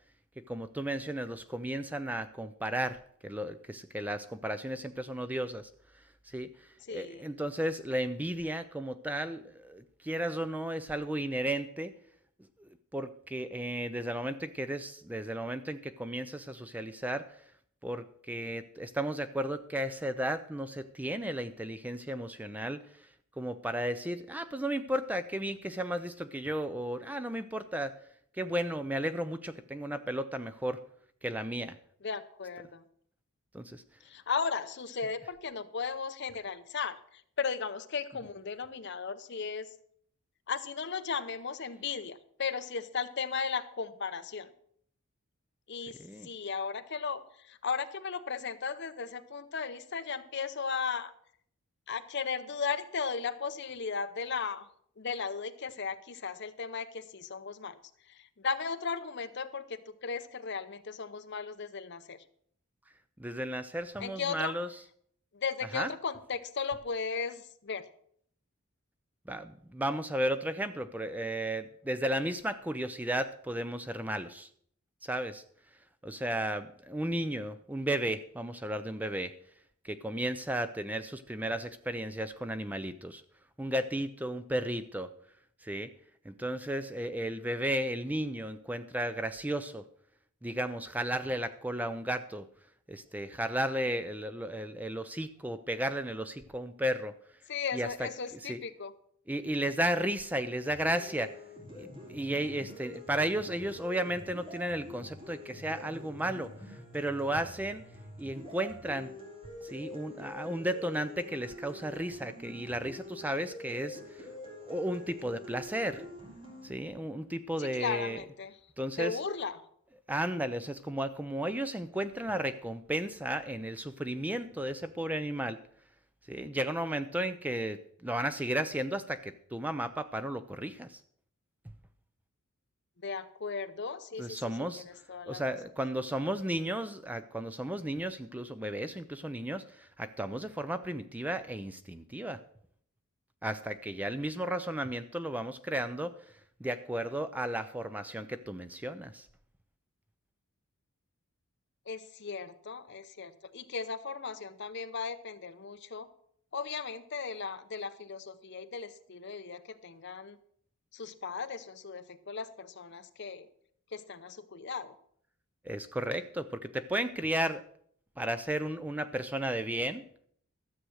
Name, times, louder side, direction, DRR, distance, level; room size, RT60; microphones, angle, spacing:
voice 1, 0.5-5.7 5.9-11.9 12.6-17.4 17.8-23.1 23.4-27.9 28.3-30.8 31.2-31.8 33.5-33.8 46.0-46.3 63.2-64.7 65.7-65.9 69.3-74.5 75.0-75.4 76.0-79.3 79.8-83.2 83.6-85.1 85.6-85.9 86.2-89.8 90.4-92.4 92.9-97.1 97.7-98.1 98.4-98.6 99.3-101.3 101.8-107.8 108.2-109.1 109.6-114.3 114.7-116.0 116.6-118.2 118.8-119.2 120.1-125.6 126.3-131.0 134.2-134.8 135.3-142.4 143.4-149.3 165.6-167.6 168.2-170.0, right 1 dB, 5° right, 11 dB, 0.4 m, -34 dB
voice 2, 6.8-7.2 32.0-32.8 34.0-39.7 40.5-44.5 45.7-51.1 51.9-54.7 55.0-57.8 58.1-62.2 64.0-64.5 65.3-67.9 97.5-98.9 117.6-118.5 119.0-119.6 133.0-135.5 151.9-156.1 156.5-160.4 160.9-163.5 163.9-164.9, left 5 dB, 50° left, 12 dB, 0.7 m, -36 dB
sound 1, 100.7-116.7, left 1 dB, 25° right, 3.2 m, -46 dB
13.0 x 7.7 x 6.3 m, 0.63 s
head